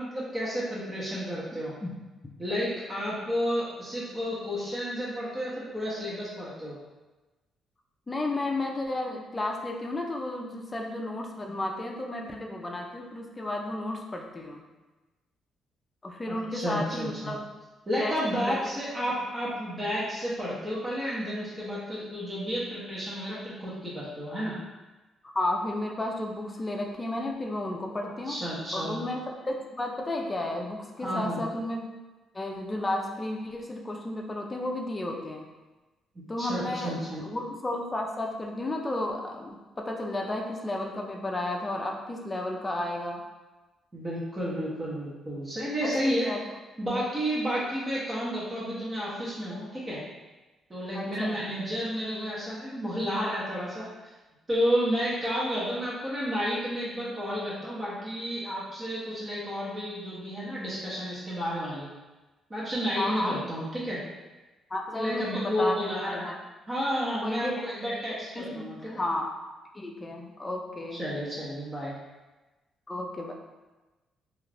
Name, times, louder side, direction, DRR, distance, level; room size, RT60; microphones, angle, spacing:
voice 1, 0.0-1.7 2.4-6.8 16.3-17.3 17.9-24.6 28.1-29.0 31.0-31.4 36.2-37.2 43.9-46.3 46.8-50.0 50.7-53.9 54.5-61.9 62.5-64.0 64.9-66.3 66.7-68.9 70.9-71.9, equal, 25° right, -7 dB, 0.7 m, -31 dB
voice 2, 8.1-14.6 16.0-17.4 18.0-18.6 25.3-28.4 28.7-31.9 32.3-35.4 36.3-43.2 46.0-46.4 50.9-51.4 62.9-63.4 64.7-65.7 66.1-66.3 67.2-68.7 68.9-69.3 69.7-71.0 72.9-73.3, left 1 dB, 25° left, 1 dB, 0.5 m, -33 dB
2.4 x 2.3 x 3.3 m, 1.1 s
cardioid pair, 90°, 0 cm